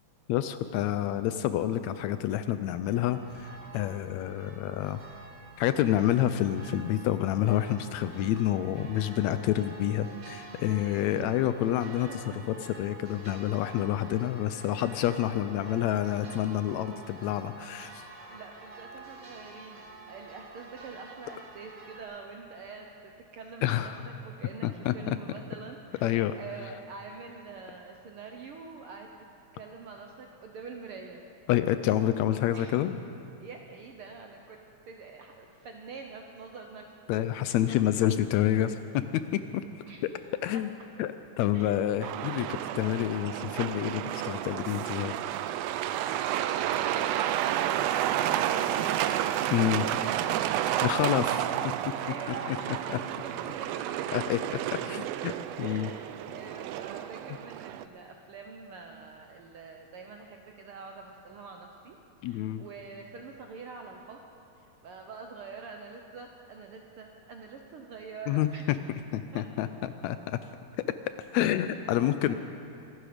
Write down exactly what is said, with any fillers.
بس كنت لسه بقول لك على الحاجات اللي احنا بنعملها. آه، الحاجات اللي بنعملها في ال- في البيت او بنعملها واحنا مستخبيين ومش بنعترف بيها. آه، ايوه، كلنا عندنا تصرفات سريه كده بنعملها واحنا لوحدنا، بس لو حد شافنا واحنا بنعملها انا اتمنى ان الارض تبلعنا. لا بالذات واحنا صغيرين الإحساس ده كان أحلى إحساس كده، وأنت قاعد بتتكلم مع نفسك وكأنك في فيلم مثلا. ايوه. آه، عامل آه، سيناريو، قاعد بتتكلم مع نفسك قدام المراية. طيب انت عمرك عملت حاجه زي كده؟ يا ايه ده، أنا كنت فنانة في نظر نفسي. لا، حاسس ان انت ما زلتي بتعملي كده. طب آه، احكي لي كنت بتعملي ايه في الفيلم، ايه اللي كنت بتعمليه وانت صغير؟ امم خلاص. أمم. آه، بفتكر من الأفلام آه، اللي دايما أحب كده أقعد أمثلها مع نفسي، أمم. وفيلم صغيرة على الحب. فأنا بقى صغيرة، أنا لسه أنا لسه أنا لسه صغيرة. انا ممكن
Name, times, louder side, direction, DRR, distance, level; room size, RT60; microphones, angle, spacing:
voice 1, 0.3-5.0 5.6-12.1 12.8-18.0 23.6-23.9 24.6-25.2 26.0-26.3 31.5-33.0 37.1-38.8 39.1-39.6 40.4-40.7 41.0-45.1 49.5-49.8 50.8-51.3 54.1-54.4 54.9-55.9 62.2-62.6 68.3-68.5 69.1-69.7 70.0-70.4 71.3-72.4, left 12 dB, 80° left, 11 dB, 1.7 m, -28 dB
sound 1, 2.8-22.0, right 3 dB, 40° right, 2.0 m, -49 dB
voice 2, 10.7-11.2 12.1-12.4 13.6-13.8 18.3-29.2 29.5-31.2 32.5-32.8 33.4-34.6 34.8-37.2 37.7-37.8 38.6-38.9 39.9-40.1 41.5-42.1 42.7-42.9 45.9-49.2 49.7-51.6 51.9-54.1 54.3-54.4 55.6-62.0 62.2-64.2 64.5-68.6 69.3-69.5, right 4 dB, 70° right, 2 dB, 1.3 m, -45 dB
Truck, 42.0-57.8, right 11 dB, 90° right, 1.4 m, -31 dB
24.5 x 11.0 x 5.1 m, 2.6 s
omnidirectional pair, 3.4 m